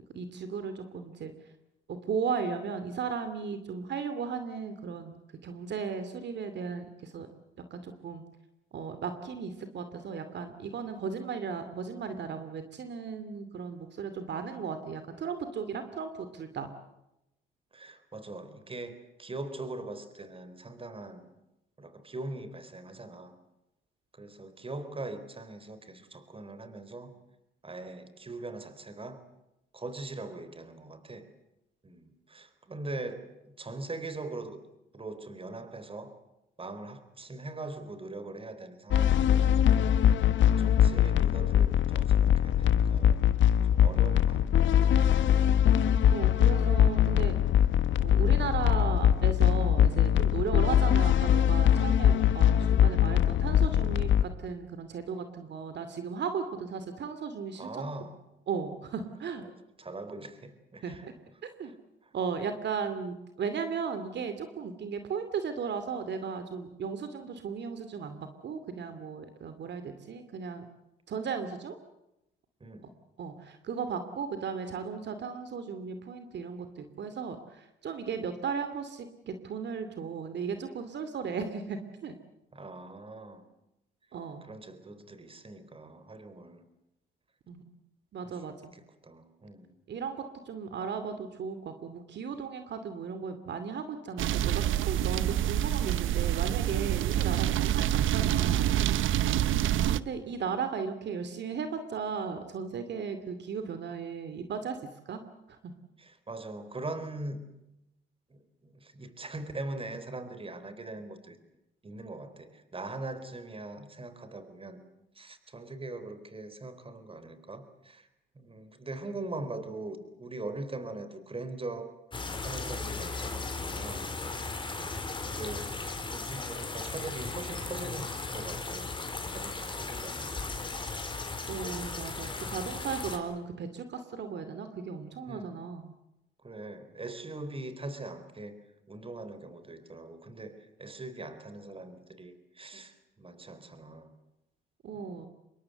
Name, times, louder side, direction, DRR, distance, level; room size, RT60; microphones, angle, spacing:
voice 1, 0.1-1.3 1.9-7.3 7.7-8.2 8.7-16.7 46.1-47.4 48.0-57.9 58.5-59.5 60.8-61.1 61.6-61.7 62.1-70.7 71.1-71.8 73.2-82.2 84.1-84.5 87.5-87.6 88.1-88.7 89.9-98.7 99.9-105.2 105.5-105.7 131.5-135.9 144.8-145.3, right 6 dB, 60° right, 9 dB, 2.6 m, -36 dB
voice 2, 17.7-21.3 21.8-23.4 24.1-27.1 27.6-29.2 29.7-31.3 31.8-34.6 34.9-36.2 36.6-40.0 40.3-43.2 43.7-45.0 57.6-58.2 59.4-61.1 61.6-61.7 62.0-62.2 72.6-72.9 82.5-83.4 84.4-86.6 88.2-88.4 88.7-89.8 106.0-107.4 108.3-111.4 111.8-114.9 115.1-118.1 118.3-121.9 122.4-124.1 125.0-129.0 129.3-130.5 131.3-131.5 135.3-135.6 136.4-138.6 138.9-144.2 144.9-145.2, right 2 dB, 25° right, 11 dB, 4.2 m, -42 dB
sound 1, 38.9-54.2, left 10 dB, 75° left, 1.5 m, -22 dB
sound 2, 94.2-100.0, right 12 dB, 80° right, 0.9 m, -27 dB
sound 3, 122.1-133.2, left 3 dB, 25° left, 4.5 m, -36 dB
27.0 x 22.5 x 7.9 m, 0.89 s
cardioid pair, 90°, 20 cm